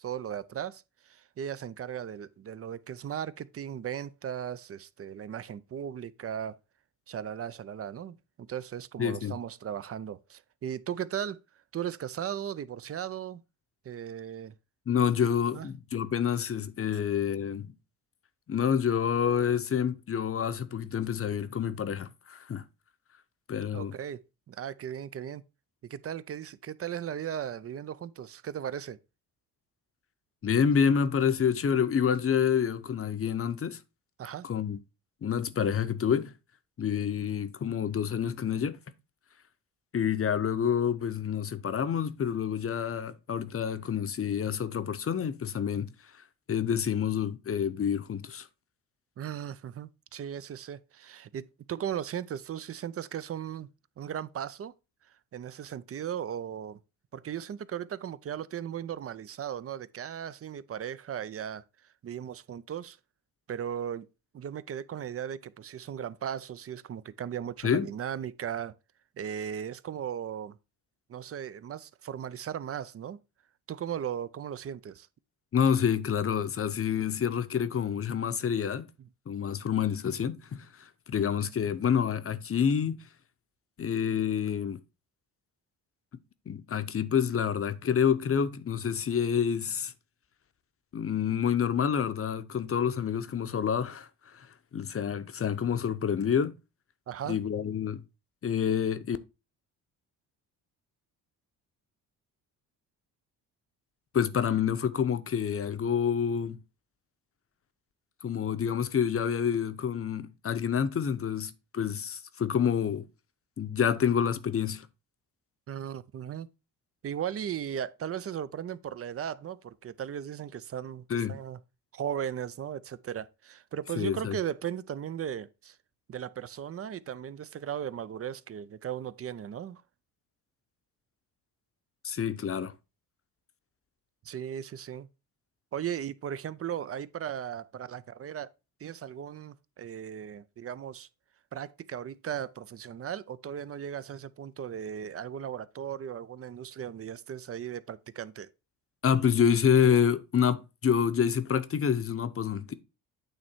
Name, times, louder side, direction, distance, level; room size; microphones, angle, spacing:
voice 1, 0.0-6.6 7.1-11.4 11.7-13.4 13.8-14.5 15.5-15.7 23.7-24.2 24.5-25.4 25.8-29.0 34.2-34.5 49.2-53.7 54.0-54.7 55.3-56.8 57.1-61.6 62.0-63.0 63.5-64.1 64.3-68.7 69.2-70.6 71.1-73.2 73.7-75.1 97.1-97.4 115.7-116.5 117.0-121.6 121.9-125.8 126.1-129.8 134.2-135.1 135.7-138.5 138.8-141.1 141.5-148.5, right 9 dB, 35° right, 0.5 m, -37 dB
voice 2, 9.0-9.4 14.9-17.7 18.5-22.6 23.5-23.9 30.4-33.8 34.4-34.8 35.2-36.3 36.8-38.8 39.9-45.9 46.5-48.5 67.6-67.9 75.5-78.9 79.3-83.0 83.8-84.8 86.5-89.9 90.9-94.5 94.7-96.6 97.3-98.0 98.4-99.2 104.1-106.6 108.2-113.0 113.6-114.9 121.1-121.4 124.0-124.4 132.0-132.7 149.0-152.7, left 8 dB, 35° left, 0.7 m, -28 dB
8.8 x 3.2 x 4.4 m
supercardioid pair, 65°, 39 cm